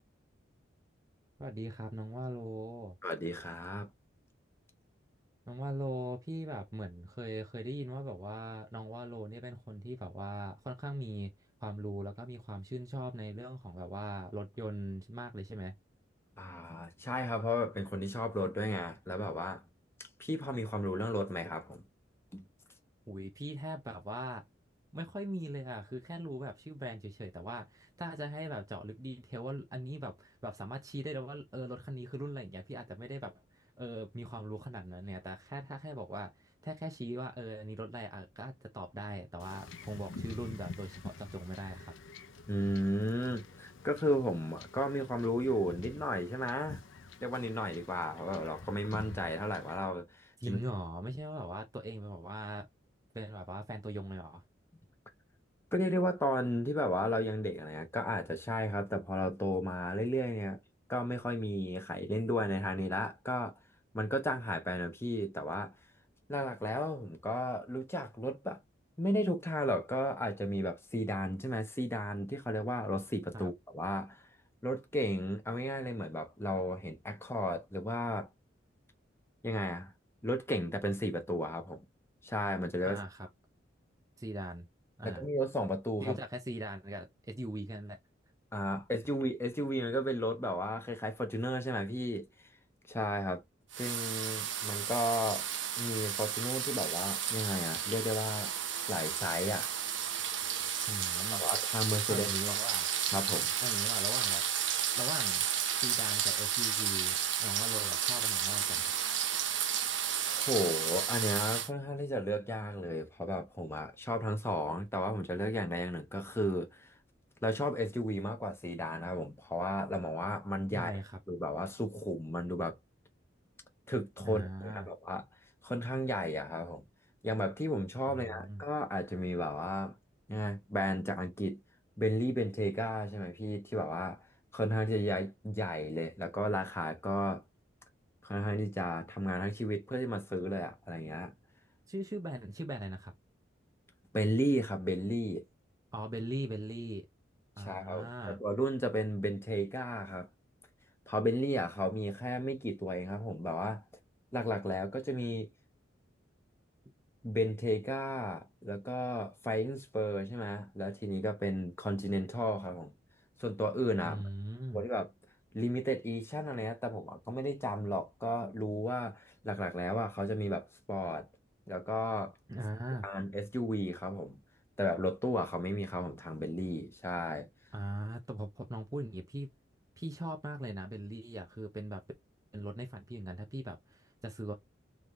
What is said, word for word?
สวัสดีครับน้องว่าโลสวัสดีครับน้องว่าโลพี่แบบเหมือนเคยเคยได้ยินว่าแบบว่าน้องว่าโลเนี่ยเป็นคนที่แบบว่าค่อนข้างมีความรู้แล้วก็มีความชื่นชอบในเรื่องของแบบว่ารถยนต์มากเลยใช่ไหมอ่าใช่ครับเพราะแบบเป็นคนที่ชอบรถด้วยไงแล้วแบบว่าพี่พอมีความรู้เรื่องรถไหมครับผมหุยพี่แทบแบบว่าไม่ค่อยมีเลยอะคือแค่รู้แบบชื่อแบรนด์เฉยๆแต่ว่าถ้าจะให้แบบเจาะลึกดีเทลว่าอันนี้แบบแบบสามารถชี้ได้เลยว่าเออรถคันนี้คือรุ่นอะไรอย่างเงี้ยพี่อาจจะไม่ได้แบบเออมีความรู้ขนาดนั้นเนี่ยแต่แค่ถ้าแค่บอกว่า ถ้าแค่ชี้ว่าเอออันนี้รถอะไรอ่ะก็จะตอบได้แต่ว่าคงบอกชื่อรุ่นแบบโดยเฉพาะเจาะจงไม่ได้ครับอืมก็คือผมก็มีความรู้อยู่นิดหน่อยใช่ไหมเรียกว่านิดหน่อยดีกว่าเพราะว่าเราก็ไม่มั่นใจเท่าไหร่ว่าเราจริงเหรอไม่ใช่ว่าแบบว่าตัวเองเป็นแบบว่าเป็นแบบว่าแฟนตัวยงเลยเหรอก็เรียกได้ว่าตอนที่แบบว่าเรายังเด็กอะไรเงี้ยก็อาจจะใช่ครับแต่พอเราโตมาเรื่อยๆเนี่ยก็ไม่ค่อยมีใครเล่นด้วยในทางนี้ละก็มันก็จางหายไปนะพี่แต่ว่าหลักๆแล้วผมก็รู้จักรถแบบไม่ได้ทุกทางหรอกก็อาจจะมีแบบซีดานใช่ไหมซีดานที่เขาเรียกว่ารถสี่ประตูครับแบบว่ารถเก๋งเอาง่ายๆเลยเหมือนแบบเราเห็น Accord หรือว่ายังไงอะรถเก๋งแต่เป็นสี่ประตูอะครับผมใช่มันจะเรียกอ่าว่าครับซีดานอ่าแล้วก็มีรถสองประตูครับ พี่รู้จักแค่ซีดานกับ เอส ยู วี แค่นั้นแหละอ่า เอส ยู วี เอส ยู วี มันก็เป็นรถแบบว่าคล้ายๆ Fortuner ใช่ไหมพี่ใช่ครับซึ่งมันก็มี Fortuner ที่แบบว่ายังไงอะเรียกได้ว่าหลายไซส์อะอืมแบบว่าทาง เอาอย่า Mercedes งนี้บอกว่าครับผมเอาอย่างนี้ว่าระหว่างแบบระหว่างซีดานกับ เอส ยู วี น้องว่าโรแบบชอบอันไหนมากกว่ากันโหอันเนี้ยค่อนข้างที่จะเลือกยากเลยเพราะแบบผมอะชอบทั้งสองแต่ว่าผมจะเลือกอย่างใดอย่างหนึ่งก็คือเราชอบ เอส ยู วี มากกว่าซีดานนะครับผมเพราะว่าเรามองว่ามันใหญ่ทำไมครับดูแบบว่าสุขุมมันดูแบบ ถึกทอ่นนะแบบาว่าค่อนข้างใหญ่อะครับผมอย่างแบบที่ผมชอบอืเลยนะก็มอาจจะมีแบบว่ายังไงแบรนด์จากอังกฤษเบนลี่เบนเทกาใช่ไหมพี่ที่แบบว่าค่อนข้างที่จะใหญ่ใหญ่เลยแล้วก็ราคาก็ค่อนข้างที่จะทำงานทั้งชีวิตเพื่อที่มาซื้อเลยอะอะไรเงี้ยชื่อชื่อแบรนด์ชื่อแบรนด์อะไรนะครับ เบนลี่ครับเบนลี่อ๋อเบลลี่เบลลี่อ่าใช่ครับแต่ตัวรุ่นจะเป็นเบนเทกาครับเพราะเบนลี่อ่ะเขามีแค่ไม่กี่ตัวเองครับผมแบบว่าหลักๆแล้วก็จะมี เบนเทกาแล้วก็ Flying Spur ใช่ไหมแล้วทีนี้ก็เป็น Continental ครับผมส่วนตัวอื่นอ่ะอืตัวที่แบมบ Limited Edition อะไรนะแต่ผมอะก็ไม่ได้จำหรอกก็รู้ว่าหลักๆแล้วอ่ะเขาจะมีแบบ Sport แล้วก็ อ่า Sedan เอส ยู วี ครับผมแต่แบบรถตู้อ่ะเขาไม่มีครับผมทางเบลลี่ใช่อ่าแต่พอพอน้องพูดอย่างนี้พี่พี่ชอบมากเลยนะเบลลี่อ่ะคือเป็นแบบเป็นรถในฝันพี่เหมือนกันถ้าพี่แบบจะซื้อรถ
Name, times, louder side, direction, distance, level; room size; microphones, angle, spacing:
voice 1, 1.4-3.0 5.5-11.3 11.6-15.8 23.1-24.4 24.9-41.9 50.4-52.7 53.1-54.4 73.3-73.5 82.8-83.3 84.2-84.7 85.0-85.2 86.0-88.0 100.9-101.4 102.1-102.9 103.6-104.4 105.0-105.4 105.7-108.8 120.7-121.2 124.2-124.9 128.2-128.6 141.9-143.1 145.9-147.1 147.6-148.4 164.0-164.9 172.5-173.0 177.7-179.5 180.0-182.0 182.5-184.5, right 1 dB, 20° right, 0.7 m, -41 dB
voice 2, 3.0-3.9 16.4-19.6 20.2-21.8 22.3-22.4 42.5-46.8 47.2-50.6 55.7-60.6 60.9-63.5 63.9-65.7 66.3-68.6 69.0-74.2 74.6-78.3 79.4-79.9 80.2-81.8 82.2-83.0 85.0-86.2 88.5-92.3 92.9-93.4 93.8-95.4 95.8-98.5 98.9-99.7 101.3-102.3 103.1-103.5 110.3-116.9 117.4-122.7 123.9-125.2 125.6-126.8 127.2-129.9 130.3-131.6 132.0-134.2 134.5-137.4 138.2-141.3 144.1-145.4 147.6-150.3 151.1-153.8 154.3-155.5 157.2-162.9 163.4-164.2 164.7-165.1 165.5-171.3 171.7-172.3 173.0-174.4 174.8-177.5, equal, 15° left, 1.0 m, -34 dB
Wind / Ocean / Boat Water vehicle, 39.4-49.8, left 3 dB, 90° left, 0.7 m, -48 dB
sound 1, 93.7-111.7, right 9 dB, 70° right, 0.8 m, -33 dB
3.9 x 3.4 x 3.1 m
head